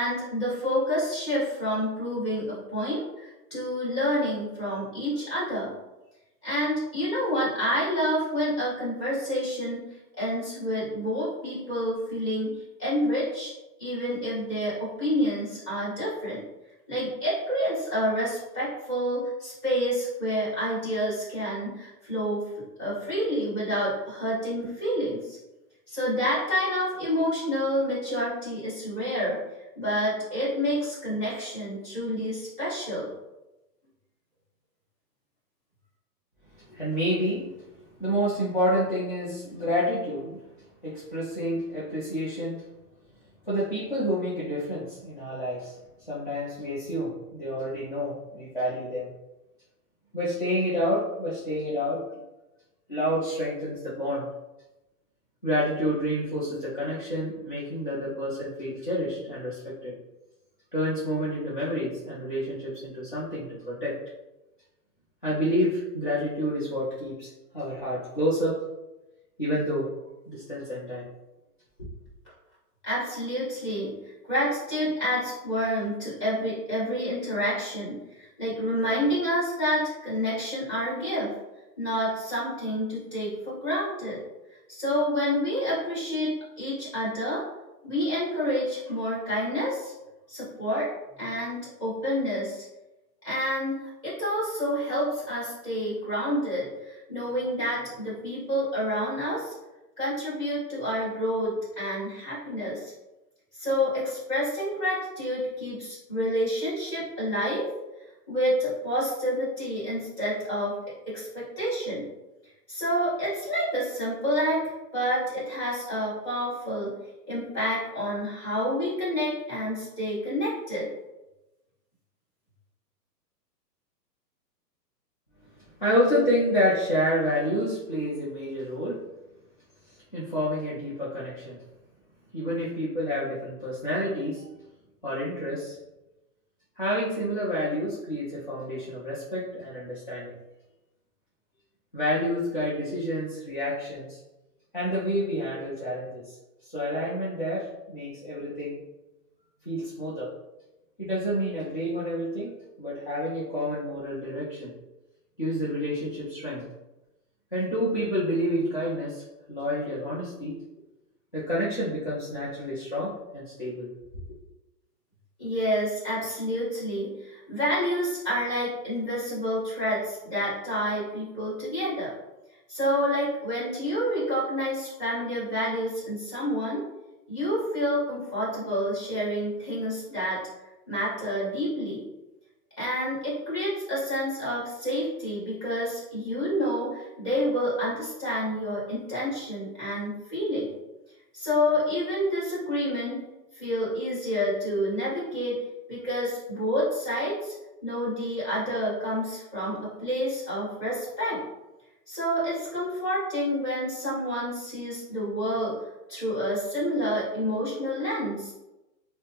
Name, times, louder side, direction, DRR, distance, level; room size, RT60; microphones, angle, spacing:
voice 1, 0.0-5.7 6.4-9.9 10.2-13.5 13.8-16.4 16.9-22.5 22.8-25.4 25.9-29.4 29.7-33.1 72.8-73.9 74.3-81.3 81.8-84.2 84.7-87.4 87.8-89.9 90.3-90.9 91.2-92.6 93.2-99.5 100.0-102.9 103.5-107.7 108.3-110.8 111.1-112.1 112.7-117.0 117.3-120.9 165.4-172.1 172.7-176.8 177.3-180.4 180.9-182.0 182.8-190.7 191.3-193.2 193.5-195.6 195.9-197.5 197.8-201.4 202.1-205.8 206.1-208.5, equal, 15° left, -10 dB, 1.3 m, -28 dB
voice 2, 36.5-37.5 38.0-40.4 40.8-42.7 43.4-45.8 46.1-49.1 50.1-52.0 52.9-54.3 55.4-59.9 60.7-64.0 65.2-68.6 69.4-69.9 70.3-71.1 125.8-129.0 130.1-131.6 132.3-134.5 135.0-135.8 136.8-140.3 141.9-144.2 144.7-146.4 146.6-148.8 149.7-150.3 151.0-152.5 152.8-154.7 155.4-156.7 157.5-160.6 161.3-163.9, equal, 35° left, -9 dB, 0.4 m, -29 dB
4.5 x 2.1 x 2.8 m, 1.0 s
hypercardioid pair, 175°, 50 cm